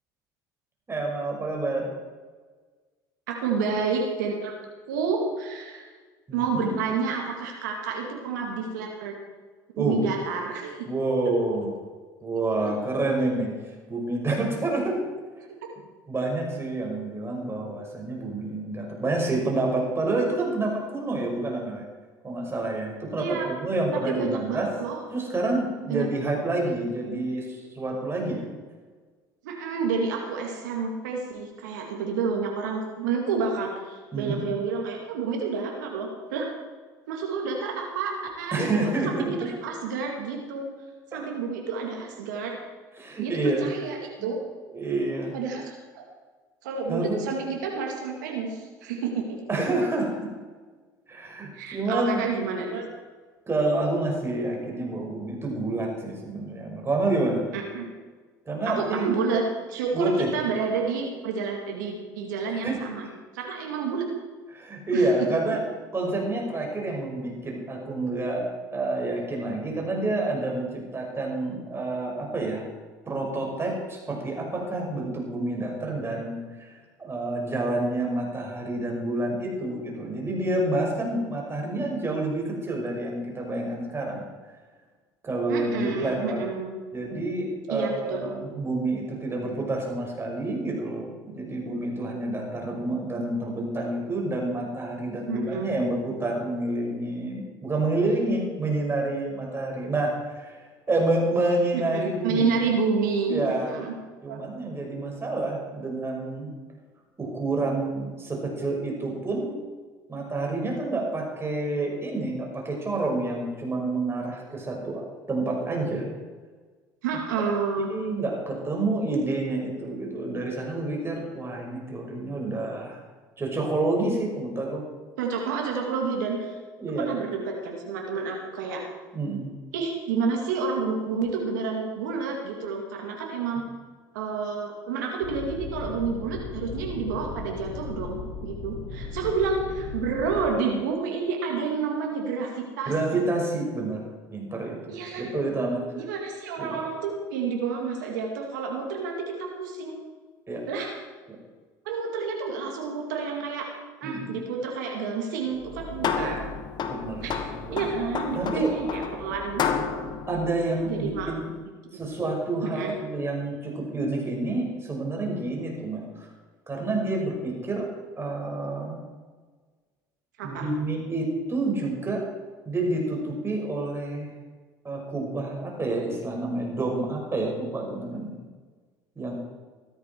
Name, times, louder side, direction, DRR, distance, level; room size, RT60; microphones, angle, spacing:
voice 1, 0.9-1.9 6.3-6.8 9.8-10.0 10.9-11.7 12.2-13.5 13.9-15.0 16.1-21.8 22.2-24.7 25.1-28.5 34.1-34.4 38.5-39.3 41.1-41.2 43.0-43.7 44.2-44.3 44.7-45.3 46.9-47.2 49.5-50.3 51.1-52.2 53.5-57.4 58.5-59.1 59.9-60.3 62.5-62.8 64.5-65.6 65.9-72.6 73.1-84.2 85.2-86.4 86.9-100.6 100.9-102.5 103.3-103.8 104.2-106.5 107.2-109.6 110.1-116.1 117.9-123.0 123.4-124.8 126.8-127.1 129.1-129.5 142.9-144.0 144.3-145.8 146.6-146.7 150.5-150.6 151.3-151.4 154.0-154.3 156.8-157.9 158.4-158.7 160.3-161.5 161.9-166.3 166.7-167.9 168.2-169.1 170.4-172.2 172.7-174.3 174.8-178.4 179.2-179.3, right 2 dB, 25° right, 0 dB, 5.7 m, -28 dB
voice 2, 3.3-4.5 4.9-5.9 6.3-9.1 9.8-10.8 11.2-11.3 23.2-23.5 24.1-25.0 25.9-26.1 27.0-27.2 29.4-36.5 37.1-40.7 41.1-42.5 43.2-43.3 43.6-44.4 45.3-46.0 46.6-49.4 51.5-52.9 57.5-57.8 58.6-59.4 59.7-63.1 63.3-64.1 64.9-65.0 85.5-86.8 87.7-88.3 95.3-95.8 101.7-103.9 104.3-104.4 117.0-117.9 125.2-126.5 127.0-128.8 129.7-133.6 134.1-143.3 144.9-145.3 146.0-149.9 150.7-151.0 151.9-153.7 154.0-156.4 157.2-157.4 157.7-159.6 160.8-161.4 162.6-163.0 170.4-170.7, right 5 dB, 85° right, 1 dB, 2.3 m, -29 dB
sound 1, 135.2-140.5, left 4 dB, 70° left, 3.2 m, -37 dB
sound 2, 155.6-161.5, left 6 dB, 50° left, 1.6 m, -31 dB
15.5 x 13.0 x 4.7 m, 1.4 s
hypercardioid pair, 75°, 10 cm